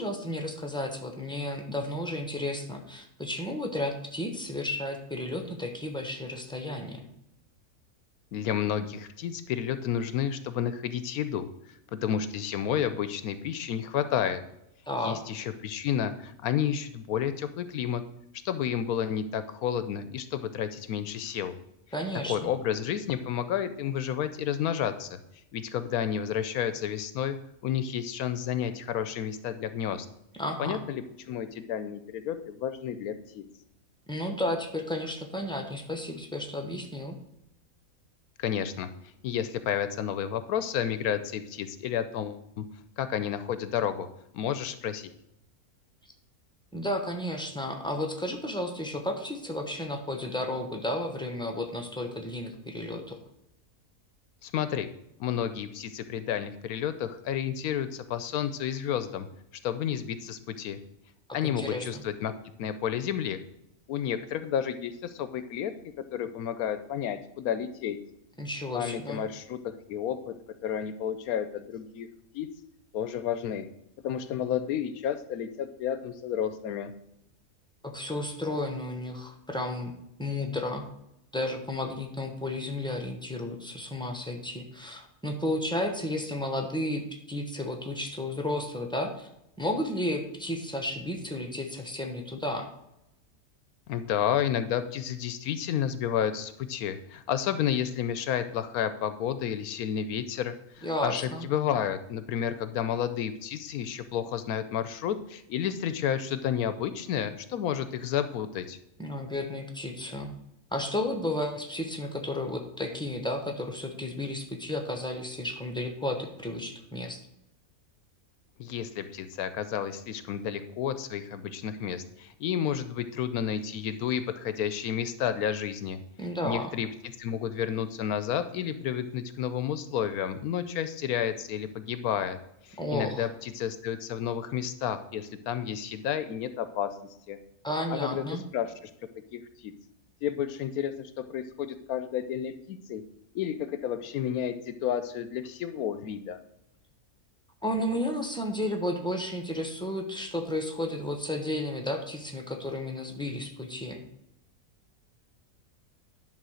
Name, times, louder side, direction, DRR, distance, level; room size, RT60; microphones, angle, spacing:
voice 1, 0.0-7.1 14.9-15.2 21.9-22.5 30.4-30.8 34.1-37.2 46.7-53.2 61.4-62.0 68.4-69.3 77.8-79.9 80.2-80.9 81.3-87.0 87.3-89.3 89.6-92.7 100.8-101.5 109.0-110.3 110.7-117.2 126.2-126.7 132.8-133.3 137.6-138.4 147.6-154.0, left 1 dB, 5° left, 3 dB, 0.8 m, -32 dB
voice 2, 8.3-11.5 11.9-14.4 15.0-18.0 18.4-21.6 22.3-25.2 25.5-27.4 27.6-30.1 30.6-33.4 38.4-38.9 39.2-42.6 43.0-44.1 44.3-45.1 54.4-54.9 55.2-59.3 59.6-60.8 61.3-62.3 62.6-63.4 63.9-65.7 66.1-68.0 68.7-70.3 70.6-72.1 72.3-72.5 72.9-73.7 74.0-76.9 93.9-108.8 118.6-126.0 126.4-126.9 127.2-132.4 132.7-136.9 137.3-137.4 137.9-138.2 138.5-138.7 139.3-139.7 140.2-143.0 143.3-146.4, left 9 dB, 80° left, 11 dB, 1.1 m, -31 dB
10.5 x 3.7 x 6.3 m, 0.82 s
omnidirectional pair, 1.6 m